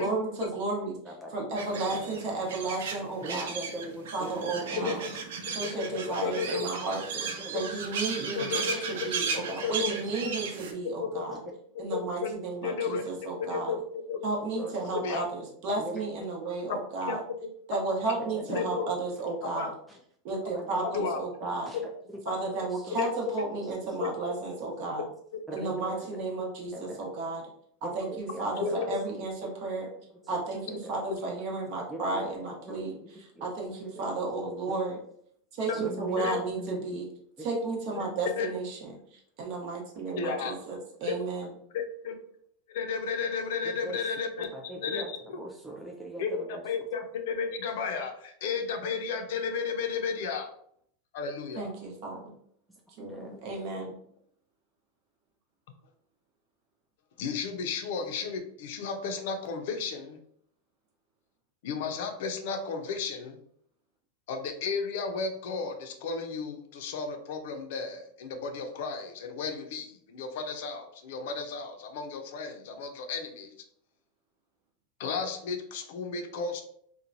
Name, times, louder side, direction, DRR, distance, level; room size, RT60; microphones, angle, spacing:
voice 1, 0.0-1.0 1.3-3.5 4.1-5.0 5.5-7.0 7.5-8.5 8.9-11.4 11.8-13.7 14.2-17.2 17.7-19.7 20.2-21.7 22.3-25.0 25.5-27.4 27.8-29.9 30.3-35.0 35.5-37.1 37.4-41.5 51.6-52.2 53.0-54.0, right 3 dB, 50° right, -1 dB, 0.8 m, -33 dB
sound 1, 1.5-10.7, right 5 dB, 80° right, 0.5 m, -35 dB
voice 2, 1.7-2.1 3.2-4.9 5.7-6.3 7.2-7.6 8.4-9.2 9.5-10.0 14.6-15.0 15.8-16.0 18.0-18.5 19.9-20.0 20.5-21.0 21.7-21.8 22.1-22.2 22.5-23.0 23.7-23.9 25.5-26.1 26.7-27.0 27.8-28.8 29.4-29.6 30.1-30.4 30.7-30.9 31.2-31.3 31.9-32.3 32.6-33.1 33.4-34.2 34.7-34.8 35.7-36.9 37.4-37.5 37.9-38.2 43.8-44.0 44.4-46.6 53.0-53.5, right 1 dB, ahead, -1 dB, 0.3 m, -41 dB
voice 3, 4.8-5.1 5.8-6.7 7.5-7.6 8.4-10.0 11.0-11.2 11.9-12.3 12.6-13.0 13.4-14.2 14.9-15.3 16.7-17.5 18.5-18.9 19.5-19.7 20.9-21.2 21.7-21.8 23.0-23.1 24.0-24.1 28.6-29.0 35.7-35.8 36.2-36.4 38.3-38.5 40.1-40.5 41.0-41.2 41.7-42.2 42.7-45.0 45.3-45.4 46.2-50.5 51.1-51.7 57.2-60.2 61.6-63.4 64.3-73.5 75.0-76.6, left 5 dB, 65° left, 5 dB, 0.5 m, -33 dB
2.9 x 2.2 x 2.5 m, 0.66 s
supercardioid pair, 150°, 0 cm